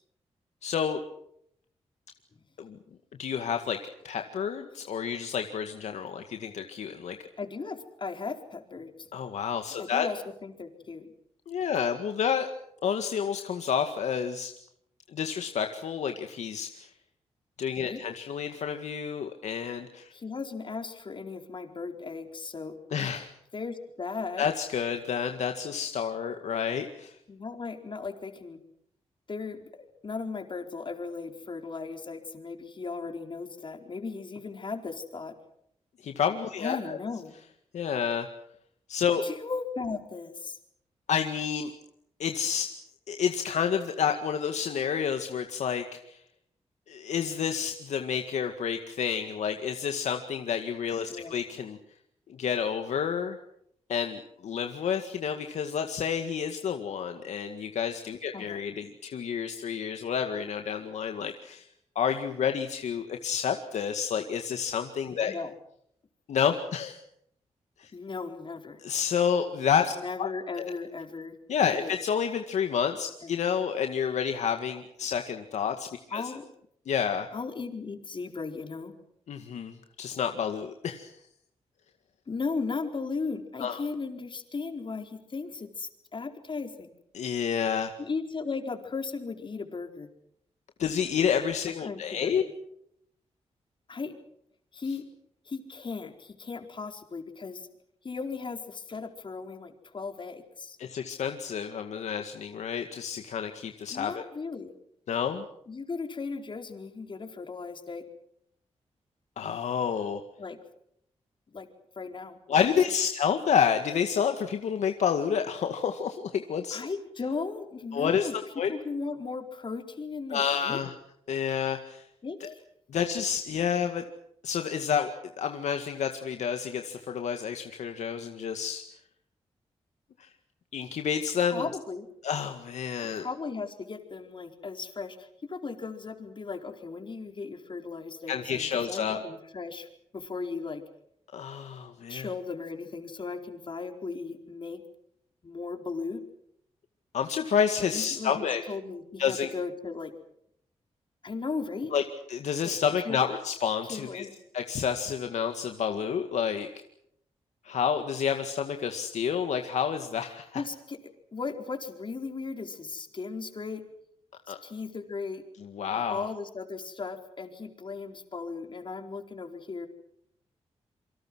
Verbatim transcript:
So, do you have, like, pet birds, or you just like birds in general? Like, do you think they're cute and, like I do have I have pet birds. Oh, wow, so I do that also think they're cute. Yeah, well, that honestly almost comes off as disrespectful, like, if he's doing it Right? intentionally in front of you, and He hasn't asked for any of my bird eggs, so there's that. That's good then, that's a start, right? Not like not like they can they're none of my birds will ever lay fertilized eggs, and maybe he already knows that. Maybe he's even had this thought. He probably I don't has. know. Yeah. What do So you know about this? I mean, it's it's kind of that one of those scenarios where it's like, i is this the make or break thing? Like, is this something that you Yeah. realistically can get over and live with, you know? Because let's say he is the one and you guys do get Uh-huh. married in two years, three years, whatever, you know, down the line, like, are you ready to accept this? Like, is this something that No. No? No, never. So, that's the part Never, of it. ever, ever, Yeah, if ever. it's only been three months, you know, and you're already having second thoughts because I'll Yeah. I'll even eat zebra, you know? Mhm, just not balut. No, not balut. I Uh-uh. can't understand why he thinks it's appetizing. Yeah. He eats it like a person would eat a burger. Does he eat it every single Sometimes he day? doesn't. I he he can't, he can't possibly because he only has the setup for only, like, twelve eggs. It's expensive, I'm imagining, right? Just to kinda keep this habit. Not really. No? You go to Trader Joe's and you can get a fertilized egg. Oh. Like like, right now. Why do they sell that? Do they sell it for people to make balut at home? Like, what's I don't what is the know. point? People who want more protein in their food? Uh, yeah. Maybe? Th that's just yeah, but so is that I'm imagining that's what he does, he gets the fertilized eggs from Trader Joe's and just incubates them and s Probably. oh, He man. probably has to get them, like, as fresh he probably goes up and be like, "Okay, when do you get your fertilized And eggs he in? 'Cause shows I want up. them fresh before you, like" Oh, man. "chill them or anything so I can viably make more balut." I'm surprised his Recently, he stomach told me he had to doesn't go to, like I know, right? Like, eh, does his But stomach his not respond to his, these like excessive amounts of balut? Like, how does he have a stomach of steel? Like, how is that? His ski what what's really weird is his skin's great, his Uh teeth are great, all Wow. this other stuff, and he blames balut, and I'm looking over here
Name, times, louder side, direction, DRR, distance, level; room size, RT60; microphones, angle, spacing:
voice 1, 0.6-1.0 2.6-2.8 3.2-3.8 4.0-7.2 9.1-10.1 11.5-12.5 12.8-14.5 15.1-16.9 17.6-20.1 22.9-23.3 24.4-27.1 36.0-37.0 37.7-38.3 38.9-39.2 41.1-41.7 42.2-42.7 43.1-46.2 46.9-51.8 52.4-53.4 53.9-61.7 62.0-65.3 66.3-67.0 67.8-67.9 68.8-69.9 70.2-70.3 70.6-70.7 71.5-76.2 76.9-77.3 79.3-81.1 83.6-83.8 87.1-87.9 90.8-92.4 100.8-104.2 105.1-105.4 109.4-110.2 112.5-116.8 117.9-118.3 118.6-118.7 120.3-120.9 121.3-122.0 122.9-124.0 124.4-125.1 125.4-128.8 130.7-131.6 132.2-133.2 138.3-139.2 141.3-142.3 147.1-148.6 149.2-149.5 151.9-152.0 152.3-154.3 154.5-156.7 157.6-160.6 164.5-164.6 165.7-166.3, left 7 dB, 85° left, 6 dB, 2.0 m, -29 dB
voice 2, 7.4-9.1 9.8-11.1 17.8-18.0 20.1-22.8 23.5-24.5 27.3-28.6 29.3-35.3 36.6-37.3 39.2-40.6 51.1-51.4 58.3-58.6 65.2-65.5 67.9-68.8 69.9-71.4 71.8-71.9 73.2-73.4 76.1-76.5 77.3-78.9 82.3-86.9 88.0-90.1 91.8-92.4 93.9-94.1 94.7-95.0 95.4-97.7 98.0-100.8 103.9-104.7 105.7-108.0 110.4-110.6 111.5-111.7 112.0-112.4 112.9-113.0 116.7-118.4 118.7-120.8 122.2-122.6 131.5-132.1 133.2-139.9 140.1-140.8 142.1-144.8 145.4-146.2 147.9-150.1 151.2-151.9 152.6-152.8 153.0-153.2 153.9-154.4 160.5-161.0 161.3-163.8 164.5-165.4 165.9-169.9, left 4 dB, 45° left, 5 dB, 4.4 m, -36 dB
28.0 x 24.5 x 6.3 m, 0.72 s
cardioid pair, 85°, 12 cm